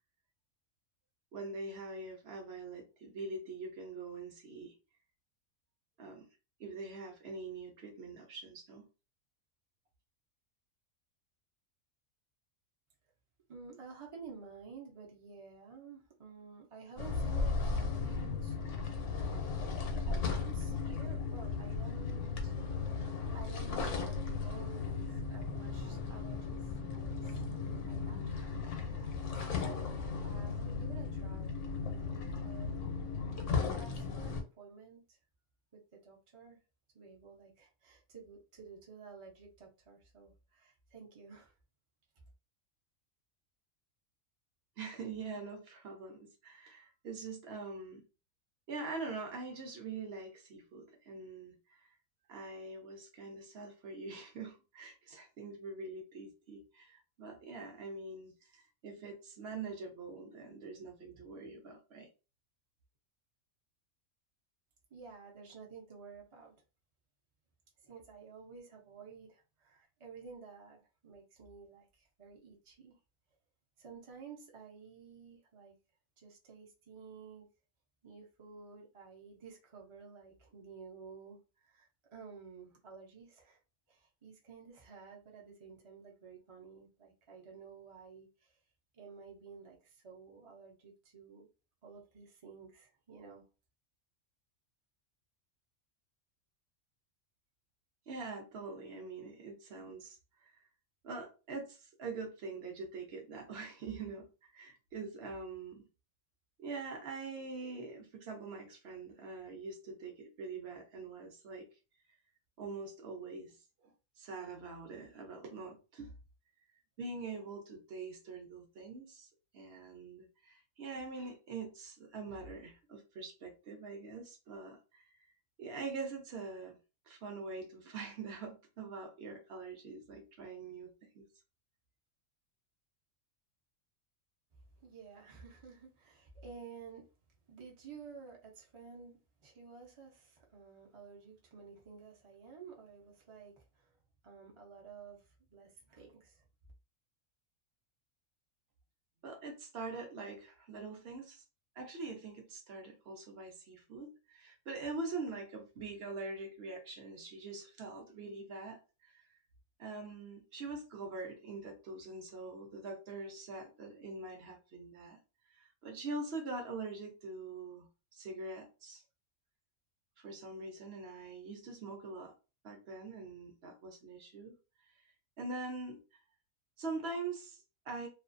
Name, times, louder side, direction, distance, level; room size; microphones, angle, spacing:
voice 1, 1.3-4.7 6.0-6.3 6.6-8.8 44.8-48.0 48.7-51.9 52.3-62.1 98.1-100.6 101.0-105.9 106.6-111.7 112.6-113.6 113.8-113.9 114.2-116.2 117.0-119.3 119.5-125.0 125.6-126.8 127.1-131.2 149.2-151.4 151.8-159.4 159.8-165.2 165.5-169.0 170.2-172.3 172.6-174.6 175.4-176.2 176.8-178.1, right 3 dB, 60° right, 0.8 m, -44 dB
voice 2, 13.5-19.2 19.8-22.6 22.9-27.4 27.7-33.0 33.4-35.2 35.7-36.6 36.9-41.5 64.9-66.5 67.8-73.0 73.8-75.7 76.2-77.5 78.0-83.6 83.9-88.6 88.9-91.5 91.8-93.5 134.8-137.1 137.5-144.0 144.2-146.4, right 5 dB, 40° right, 0.5 m, -52 dB
sound 1, 17.0-34.4, left 4 dB, 70° left, 0.9 m, -36 dB
2.5 x 2.3 x 2.5 m
omnidirectional pair, 1.3 m